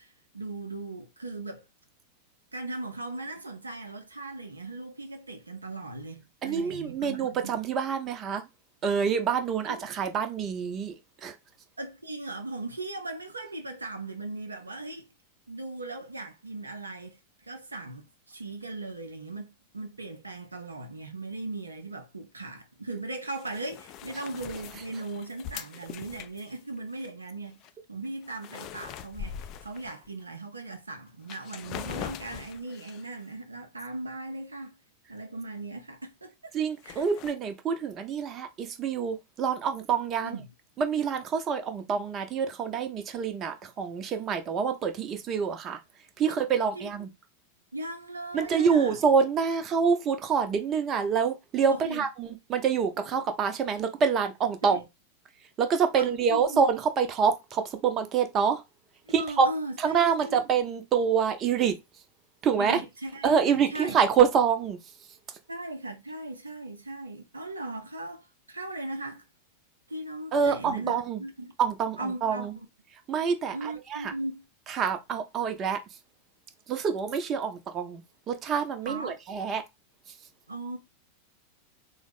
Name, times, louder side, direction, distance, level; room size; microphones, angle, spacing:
voice 1, 0.0-1.6 2.5-7.6 9.7-9.8 11.8-15.1 15.5-27.6 27.9-34.8 35.1-36.3 36.8-37.0 40.2-40.5 46.3-46.4 46.8-46.9 47.7-49.0 51.7-52.1 54.7-54.8 56.0-56.6 59.0-60.4 62.6-64.0 65.5-69.3 69.9-71.5 72.0-72.7 73.5-74.5 78.9-79.2 80.5-80.8, right 2 dB, 80° right, 0.5 m, -38 dB
voice 2, 6.4-8.4 8.8-11.0 11.2-11.3 36.5-40.4 40.8-45.8 46.2-47.1 48.3-54.8 55.6-58.6 59.1-59.5 59.8-61.7 62.4-62.8 63.2-64.8 70.3-71.2 71.6-72.5 73.1-74.1 74.7-75.8 76.7-79.6, right 6 dB, 30° right, 0.6 m, -26 dB
sound 1, 23.2-27.1 27.6-27.7 28.0-30.2 30.7-30.8 31.2-33.1 36.8-37.3, left 9 dB, 40° left, 0.3 m, -42 dB
3.8 x 2.1 x 3.3 m
figure-of-eight pair, 90°, 0 cm